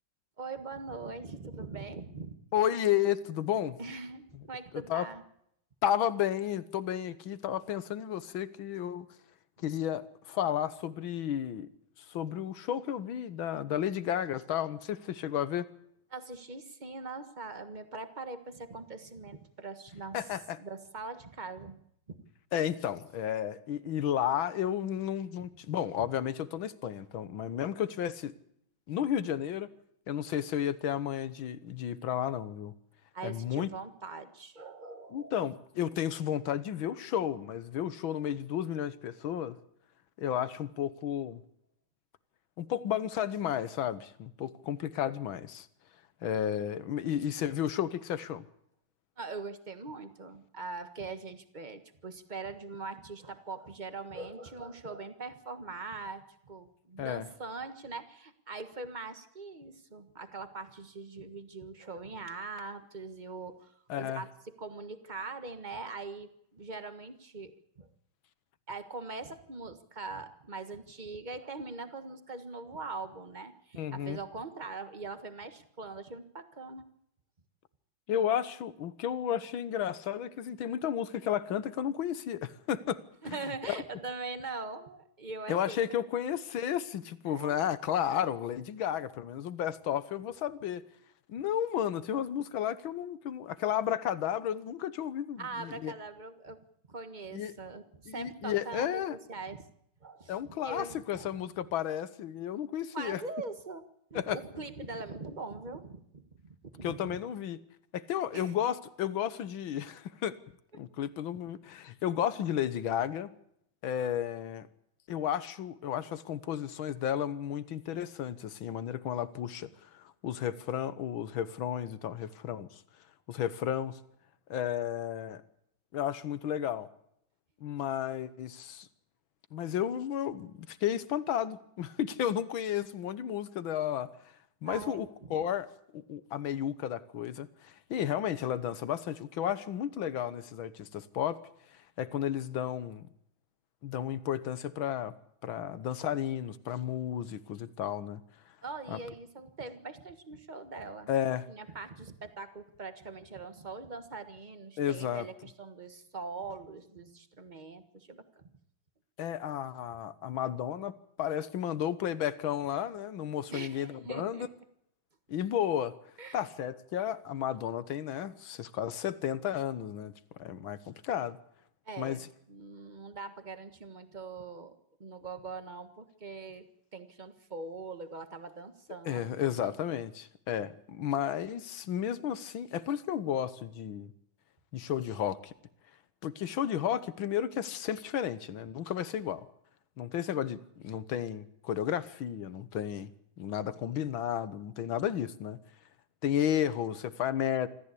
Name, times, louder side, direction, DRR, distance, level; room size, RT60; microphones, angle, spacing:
voice 1, 0.4-2.3 3.8-5.2 16.1-20.2 20.6-21.8 22.1-22.3 26.0-26.1 33.1-35.4 49.2-63.7 64.0-64.3 64.6-67.9 68.7-76.8 83.2-86.0 87.3-87.7 95.4-96.6 96.9-99.7 100.0-101.4 102.9-103.8 104.1-107.2 108.3-108.5 114.0-114.1 134.6-135.5 148.6-151.1 151.5-158.5 163.5-164.5 166.2-166.4 171.8-174.7 175.0-176.7 176.9-179.8, right 3 dB, 25° right, 9 dB, 1.5 m, -42 dB
voice 2, 2.5-3.8 4.9-5.1 5.8-9.1 9.6-11.7 12.1-15.7 20.1-20.6 22.5-28.3 28.9-29.7 30.1-32.7 33.2-33.7 35.1-39.6 40.2-41.4 42.6-45.7 46.2-48.4 57.0-57.3 63.9-64.2 73.8-74.2 78.1-83.0 83.3-83.4 83.7-83.8 85.5-90.8 91.3-95.9 97.3-97.5 98.1-99.2 100.3-103.2 104.1-104.4 106.8-107.6 107.9-110.3 110.8-113.3 113.8-114.7 115.1-119.7 119.9-122.7 123.3-124.0 124.5-125.4 125.9-126.9 127.6-128.9 129.5-134.1 134.6-135.7 135.9-141.4 142.0-143.1 143.8-145.1 145.4-148.2 148.9-149.0 151.1-151.5 154.8-155.3 159.2-160.9 161.2-164.5 165.3-165.9 166.3-170.1 170.4-170.8 171.0-171.4 172.0-172.2 179.1-184.1 184.7-185.5 186.2-189.5 190.0-193.1 193.4-195.6 196.2-197.7, left 10 dB, 80° left, 15 dB, 1.8 m, -32 dB
25.5 x 14.0 x 8.4 m, 0.73 s
omnidirectional pair, 2.2 m